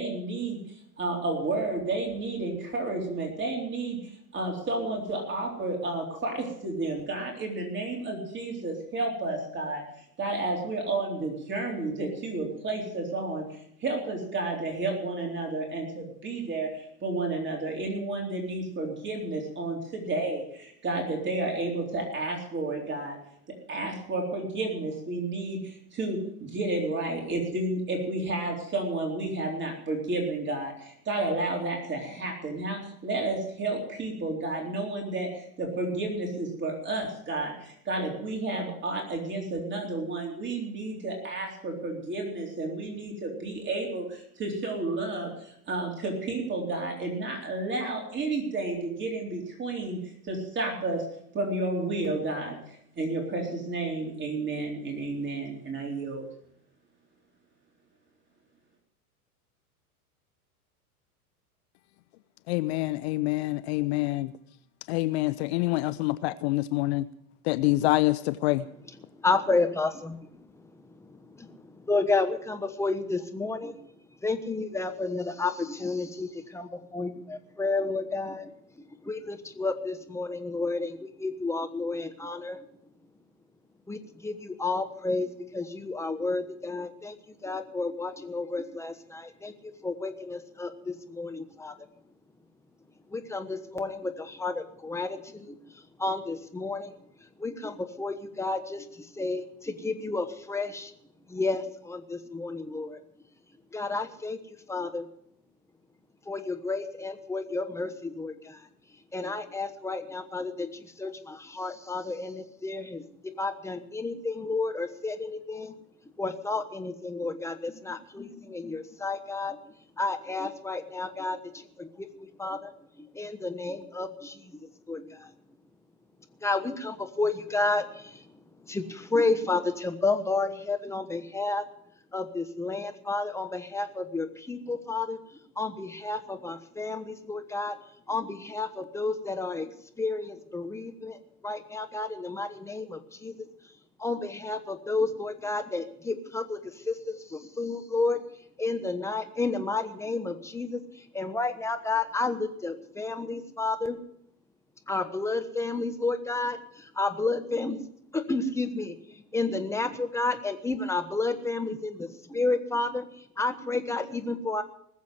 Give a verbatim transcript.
They need uh, a word. They need encouragement. They need uh, someone to offer uh, Christ to them. God, in the name of Jesus, help us, God. God, as we're on the journey that you have placed us on, help us, God, to help one another and to be there for one another. Anyone that needs forgiveness on today, God, that they are able to ask for it, God. To ask for forgiveness, we need to get it right. If, if we have someone we have not forgiven, God, God, allow that to happen. Now, let us help people, God, knowing that the forgiveness is for us, God. God, if we have aught against another one, we need to ask for forgiveness, and we need to be able to show love uh, to people, God, and not allow anything to get in between to stop us from your will, God. In your precious name, amen and amen, and I yield. Amen, amen, amen, amen. Is there anyone else on the platform this morning that desires to pray? I'll pray, Apostle. Lord God, we come before you this morning, thanking you, God, for another opportunity to come before you in prayer, Lord God. We lift you up this morning, Lord, and we give you all glory and honor. We give you all praise because you are worthy, God. Thank you, God, for watching over us last night. Thank you for waking us up this morning, Father. We come this morning with a heart of gratitude on this morning. We come before you, God, just to say, to give you a fresh yes on this morning, Lord. God, I thank you, Father, for your grace and for your mercy, Lord God. And I ask right now, Father, that you search my heart, Father, and if there has, if I've done anything, Lord, or said anything, or thought anything, Lord God, that's not pleasing in your sight, God, I ask right now, God, that you forgive me, Father, in the name of Jesus, Lord God. God, we come before you, God, to pray, Father, to bombard heaven on behalf of this land, Father, on behalf of your people, Father, on behalf of our families, Lord God, on behalf of those that are experiencing bereavement right now, God, in the mighty name of Jesus, on behalf of those, Lord God, that get public assistance for food, Lord, in the night, in the mighty name of Jesus. And right now, God, I lift up families, Father, our blood families, Lord God, our blood families, excuse me, in the natural, God, and even our blood families in the spirit, Father. I pray, God, even for our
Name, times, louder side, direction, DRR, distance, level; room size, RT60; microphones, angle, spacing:
voice 1, 0.0-9.8 10.2-23.2 23.7-50.0 50.2-51.1 51.3-52.6 53.0-56.3, right 2 dB, 25° right, 0 dB, 3.8 m, -31 dB
voice 2, 62.5-64.3 64.9-67.1 67.5-68.6, left 18 dB, 45° left, 14 dB, 0.6 m, -26 dB
voice 3, 69.2-70.2 71.4-71.5 71.8-73.8 74.2-78.5 79.0-82.6 83.9-87.2 87.4-91.7 93.1-95.6 96.0-96.9 97.4-98.8 99.2-100.9 101.3-103.0 103.7-104.4 104.7-105.1 106.3-108.6 109.1-110.7 111.0-115.8 116.2-119.6 120.0-122.7 123.1-124.5 124.9-125.3 126.4-128.2 128.7-131.6 132.1-135.2 135.6-137.8 138.1-139.7 140.0-141.2 141.4-143.5 144.0-146.6 146.9-148.2 148.6-150.8 151.1-154.0 154.9-157.8 158.1-158.9 159.3-163.1 163.4-164.6, left 3 dB, 5° left, 7 dB, 1.2 m, -31 dB
20.0 x 7.5 x 7.8 m, 0.72 s
hypercardioid pair, 95°, 45 cm